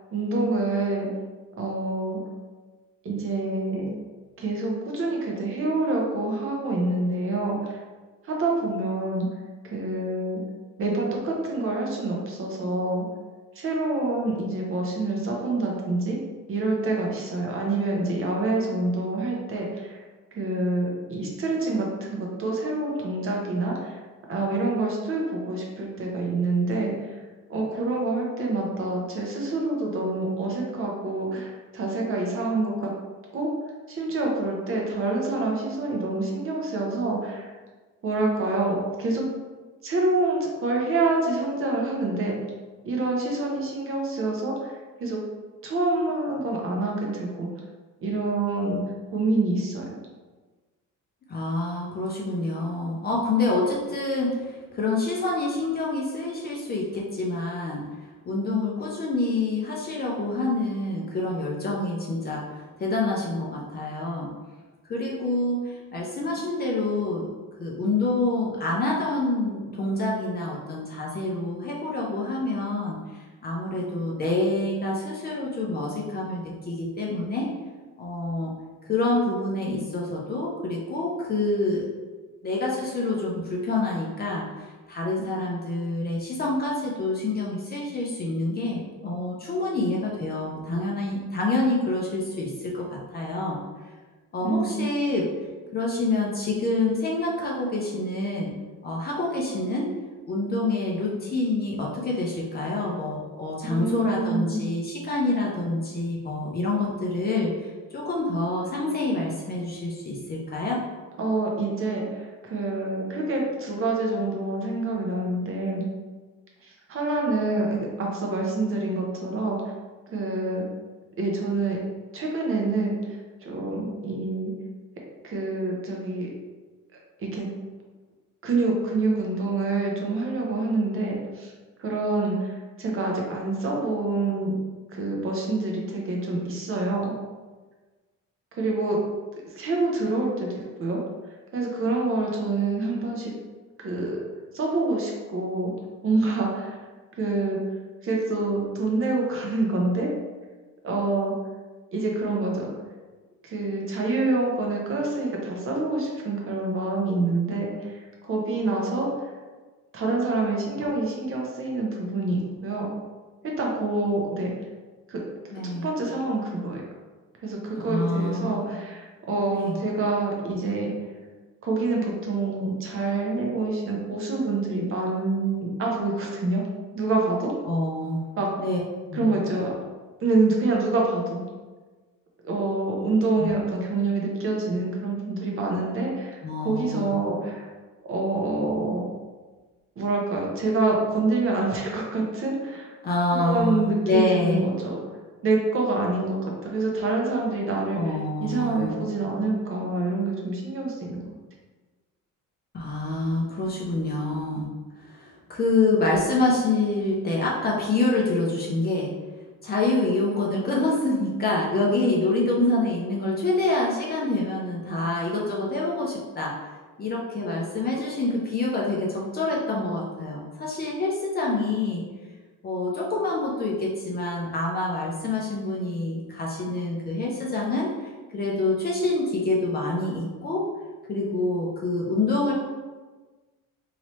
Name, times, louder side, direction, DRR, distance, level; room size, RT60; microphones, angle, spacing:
voice 1, 0.1-1.1 1.6-2.2 3.0-3.9 4.4-7.8 8.2-9.3 9.6-10.4 10.8-13.1 13.6-16.2 16.5-20.0 20.3-24.0 24.3-26.9 27.5-32.9 33.3-33.5 33.9-37.5 38.0-39.2 39.8-42.4 42.8-44.7 45.0-45.2 45.6-47.5 48.0-48.8 49.1-50.0 94.4-94.9 103.6-104.6 111.2-115.9 116.9-119.6 120.1-120.6 121.2-121.8 122.1-122.9 123.4-124.5 125.2-126.3 127.2-127.5 128.4-131.5 131.8-134.6 134.9-137.1 138.6-139.0 139.5-141.0 141.5-143.3 143.8-144.2 144.5-145.7 146.0-146.8 147.2-147.6 148.0-150.1 150.8-151.3 151.9-152.7 153.4-157.9 158.2-159.1 159.9-162.9 163.6-164.5 165.1-165.2 165.8-166.8 167.4-170.9 171.6-176.6 176.9-177.5 178.4-178.5 179.1-179.7 180.2-181.4 182.4-187.7 188.1-189.0 190.0-192.9 193.3-195.2 195.4-201.2, right 2 dB, 40° right, -1 dB, 0.6 m, -26 dB
voice 2, 51.3-64.3 64.9-67.3 67.6-73.0 73.4-77.5 78.0-78.5 78.9-81.9 82.4-93.6 94.3-95.3 95.7-98.5 98.8-99.9 100.3-110.8 165.5-165.9 167.8-168.6 169.5-169.8 177.7-178.3 178.6-178.8 179.1-179.3 183.4-183.5 186.4-187.1 193.0-194.6 197.9-199.0 202.7-204.7 205.0-209.1 209.6-216.5 217.0-222.0 222.6-230.6 231.1-232.5, left 2 dB, 30° left, -3 dB, 0.5 m, -27 dB
3.1 x 2.8 x 3.0 m, 1.3 s
cardioid pair, 155°, 35 cm